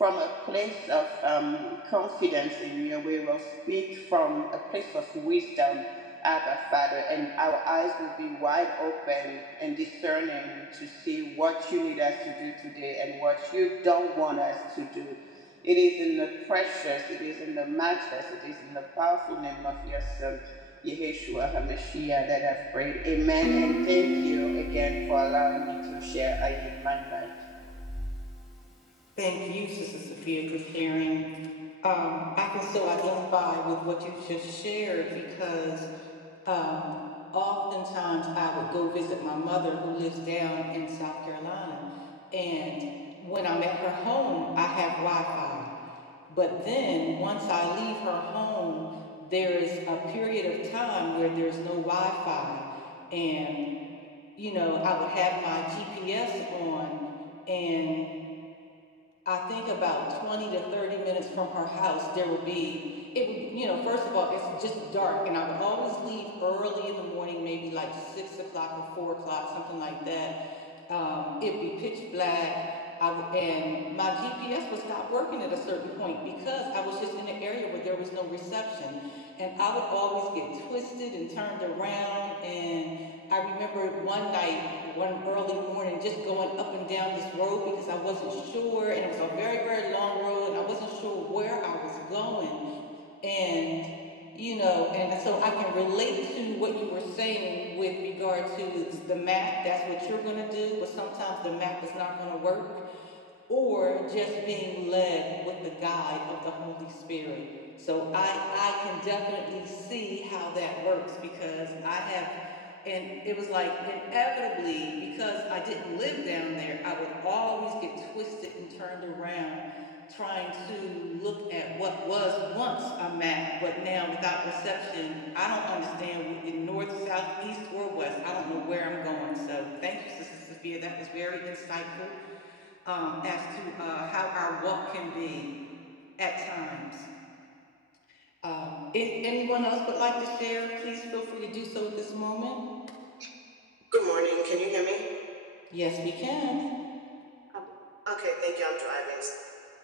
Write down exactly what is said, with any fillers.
from a place of um, confidence in you. We will speak from a place of wisdom, Abba Father, and our eyes will be wide open and discerning to see what you need us to do today and what you don't want us to do. It is in the precious, it is in the matchless, it is in the powerful name of your Son, Yeshua HaMashiach, that I've prayed. Amen. And thank you again for allowing me to share. I give my life. Thank you, Sister Sophia, for sharing. Um, I can so identify with what you just shared because um, oftentimes I would go visit my mother who lives down in South Carolina, and when I'm at her home, I have Wi-Fi. But then once I leave her home, there is a period of time where there's no Wi-Fi, and you know, I would have my G P S on, and I think about twenty to thirty minutes from her house, there would be, it would, you know, first of all, it's just dark, and I would always leave early in the morning, maybe like six o'clock or four o'clock, something like that. Um, it'd be pitch black, I would, and my G P S would stop working at a certain point because I was just in an area where there was no reception. And I would always get twisted and turned around, and I remember one night, one early morning, just going up and down this road because I wasn't sure, and it was a very, very long road, and I wasn't sure where I was going. And, you know, and so I can relate to what you were saying with regard to the map. That's what you're going to do, but sometimes the map is not going to work, or just being led with the guide of the Holy Spirit. So I, I can definitely see how that works because I have, and it was like inevitably, because I didn't live down there, I would always get twisted and turned around trying to look at what was once a map, but now without reception, I don't understand in north, south, east, or west. I don't know where I'm going. So thank you, Sister Sophia. That was very insightful um, as to uh, how our walk can be at times. Um, if anyone else would like to share, please feel free to do so at this moment. Good morning. Can you hear me? Yes, we can. Okay, thank you. I'm driving.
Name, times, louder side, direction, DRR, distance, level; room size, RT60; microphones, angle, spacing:
voice 1, 0.0-5.8 6.2-20.4 20.8-27.3, right 1 dB, 20° right, 1 dB, 0.5 m, -29 dB
sound 1, 19.5-20.6 21.1-22.2 22.7-23.7 24.3-25.4 25.8-26.9 27.5-28.6, equal, 30° left, 0.8 m, -39 dB
Guitar, 23.4-27.1, equal, ahead, 1.4 m, -31 dB
voice 2, 29.2-31.3 31.8-35.9 36.5-37.0 37.3-42.9 43.2-45.7 46.3-48.9 49.2-52.8 53.1-53.7 54.4-57.0 57.5-58.1 59.3-62.8 63.1-70.6 70.9-72.6 73.0-92.8 93.2-93.9 94.3-103.2 103.5-107.4 107.8-112.3 112.8-119.6 120.1-132.1 132.9-135.5 136.2-137.0 138.4-142.6 145.7-146.7, left 2 dB, 50° left, 0 dB, 1.7 m, -31 dB
voice 3, 143.9-145.1 147.5-147.6 148.1-149.3, right 2 dB, 70° right, 1 dB, 1.5 m, -28 dB
26.5 x 11.0 x 2.4 m, 2.5 s
head